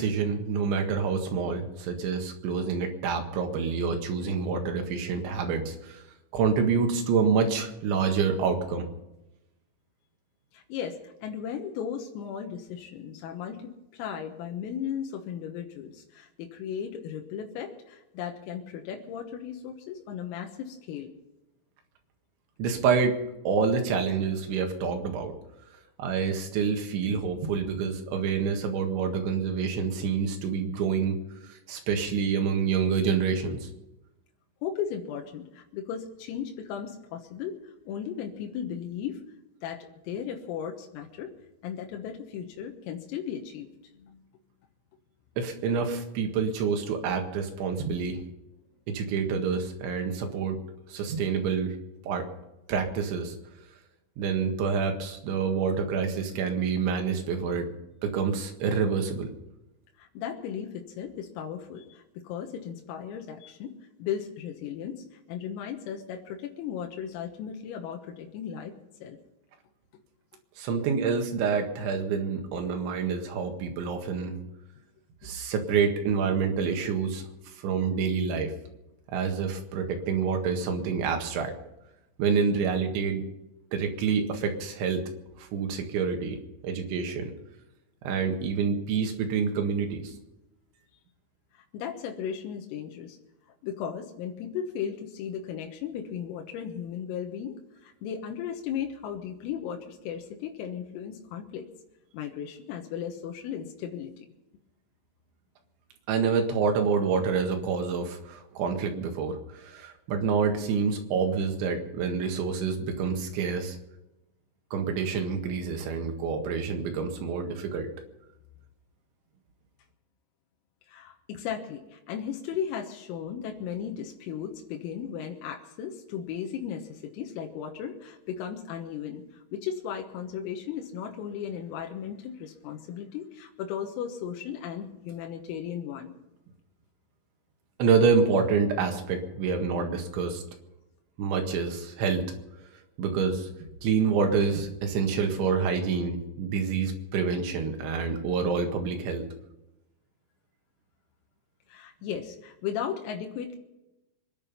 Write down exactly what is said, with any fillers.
decision, no matter how small, such as closing a tap properly or choosing water efficient habits, contributes to a much larger outcome. Yes, and when those small decisions are multiplied by millions of individuals, they create a ripple effect that can protect water resources on a massive scale. Despite all the challenges we have talked about, I still feel hopeful because awareness about water conservation seems to be growing, especially among younger generations. Hope is important because change becomes possible only when people believe that their efforts matter and that a better future can still be achieved. If enough people chose to act responsibly, educate others, and support sustainable part practices, then perhaps the water crisis can be managed before it becomes irreversible. That belief itself is powerful because it inspires action, builds resilience, and reminds us that protecting water is ultimately about protecting life itself. Something else that has been on my mind is how people often separate environmental issues from daily life, as if protecting water is something abstract, when in reality it directly affects health, food security, education, and even peace between communities. That separation is dangerous because when people fail to see the connection between water and human well being, they underestimate how deeply water scarcity can influence conflicts, migration, as well as social instability. I never thought about water as a cause of conflict before, but now it seems obvious that when resources become scarce, competition increases and cooperation becomes more difficult. Exactly, and history has shown that many disputes begin when access to basic necessities like water becomes uneven, which is why conservation is not only an environmental responsibility but also a social and humanitarian one. Another important aspect we have not discussed much is health, because clean water is essential for hygiene, disease prevention, and overall public health. Yes, without adequate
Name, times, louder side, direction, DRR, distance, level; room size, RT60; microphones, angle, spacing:
voice 1, 0.0-6.0 6.3-8.9 22.6-25.4 26.0-31.2 31.4-33.7 45.4-48.2 48.9-50.6 50.9-51.8 52.0-52.3 52.7-53.4 54.2-57.7 58.0-59.3 70.6-74.4 75.2-78.5 79.1-81.5 82.2-83.2 83.7-85.1 85.4-86.4 86.6-87.3 88.0-90.1 106.1-113.8 114.7-117.9 137.8-140.4 141.2-142.3 143.0-143.5 143.8-149.3, right 5 dB, 70° right, 4 dB, 3.8 m, -27 dB
voice 2, 10.5-21.1 34.6-37.6 37.9-39.2 39.6-41.3 41.6-43.7 43.9-44.2 60.0-68.7 69.0-69.2 91.5-93.2 93.6-101.7 102.1-104.3 120.9-136.1 151.7-153.6, left 8 dB, 85° left, 2 dB, 4.0 m, -36 dB
24.0 x 11.0 x 5.5 m, 0.96 s
omnidirectional pair, 5.9 m